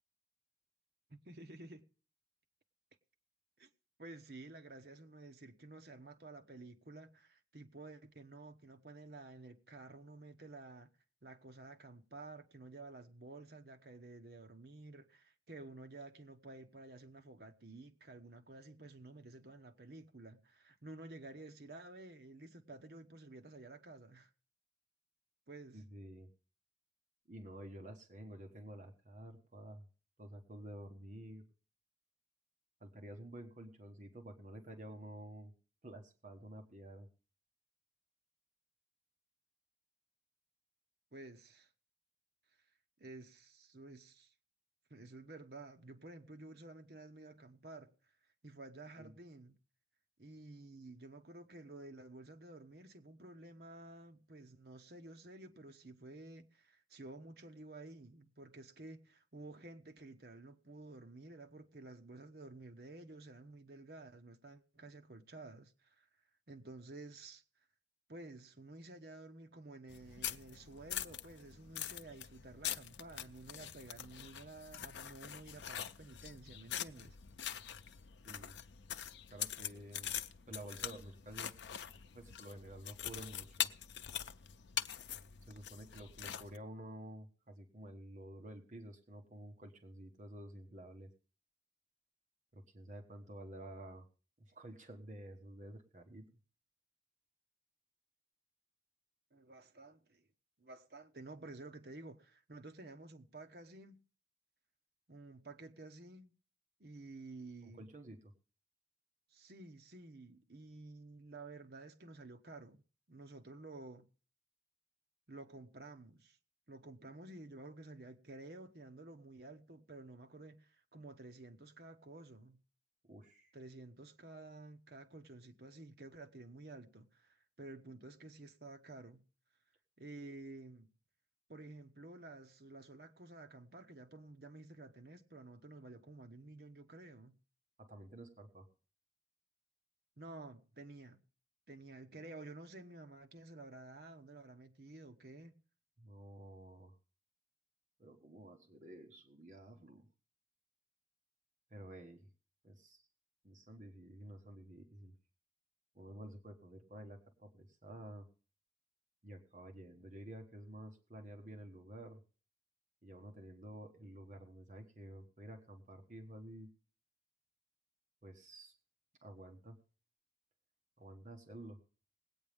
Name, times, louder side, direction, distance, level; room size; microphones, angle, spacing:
voice 1, 1.1-1.9 3.6-3.7 4.0-10.9 11.2-24.3 25.5-25.8 41.1-41.7 43.0-44.3 44.9-47.9 48.4-49.6 50.2-66.1 66.5-67.4 68.1-77.2 99.3-100.3 100.6-104.0 105.1-106.3 106.8-107.9 109.3-114.1 115.3-116.4 116.7-122.6 123.5-129.2 130.0-130.9 131.5-137.4 140.2-141.2 141.7-145.6, right 2 dB, 60° right, 1.1 m, -52 dB
voice 2, 25.7-26.3 27.3-29.8 30.2-31.4 32.8-35.5 35.8-37.1 49.0-49.1 78.2-78.5 79.3-80.1 80.5-81.5 82.1-83.7 85.5-91.1 92.5-94.1 94.4-96.3 107.6-108.3 123.0-123.5 137.8-138.7 146.0-146.9 148.0-150.1 151.7-152.3 152.6-153.0 153.4-155.1 155.9-158.3 159.2-162.2 163.0-166.7 168.2-168.7 169.2-169.8 171.0-171.8, right 1 dB, 45° right, 1.3 m, -51 dB
sound 1, 69.9-86.6, left 10 dB, 85° left, 0.6 m, -44 dB
20.5 x 8.8 x 3.5 m
head